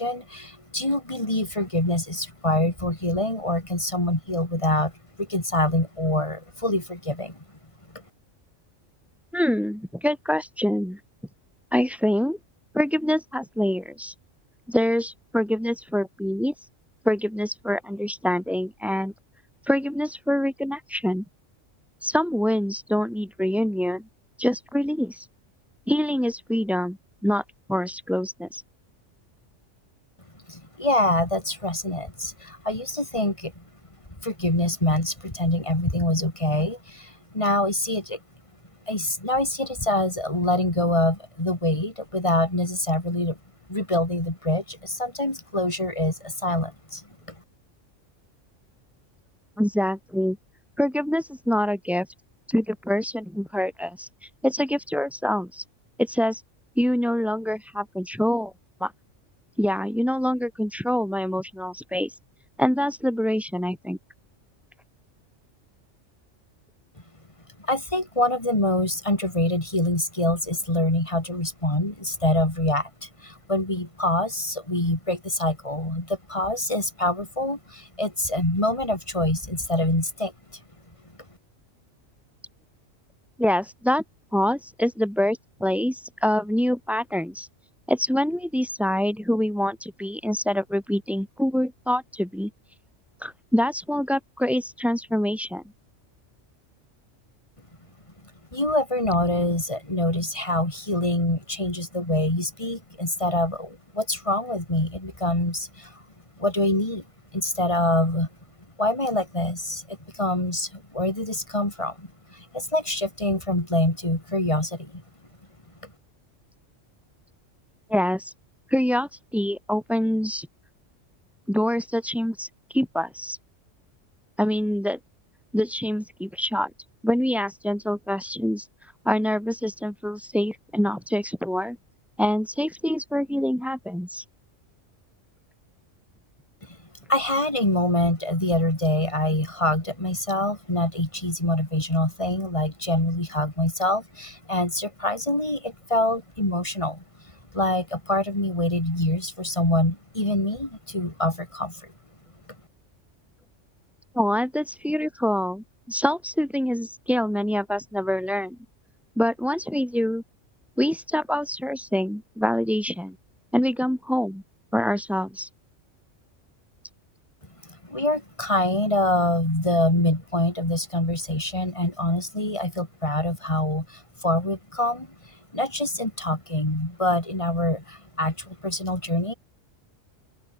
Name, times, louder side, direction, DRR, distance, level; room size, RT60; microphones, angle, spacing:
voice 1, 0.0-4.9 5.2-7.4 7.9-8.0 30.5-33.6 34.2-38.2 38.9-43.4 43.7-47.4 67.6-80.3 98.5-106.0 106.4-107.0 107.3-108.3 108.8-115.0 136.7-136.8 137.1-147.0 147.5-151.9 167.7-175.1 175.5-179.3, left 1 dB, 25° left, 4.5 m, -25 dB
voice 2, 9.3-11.0 11.7-12.4 12.7-14.1 14.7-16.5 17.0-19.1 19.7-21.2 22.0-24.1 24.4-25.2 25.9-27.4 27.7-28.6 49.6-50.4 50.8-52.1 52.5-54.1 54.4-55.6 56.0-56.4 56.8-58.5 58.8-58.9 59.6-62.1 62.6-64.0 83.4-84.0 84.3-87.5 87.9-92.5 93.2-95.6 117.9-118.3 118.7-120.5 121.5-122.5 122.7-123.4 124.4-125.0 125.5-126.7 127.0-128.6 129.0-131.8 132.2-134.2 154.1-158.6 159.2-160.2 160.8-163.2 163.5-164.4 164.7-165.5, equal, ahead, 2.7 m, -25 dB
open air
omnidirectional pair, 1.3 m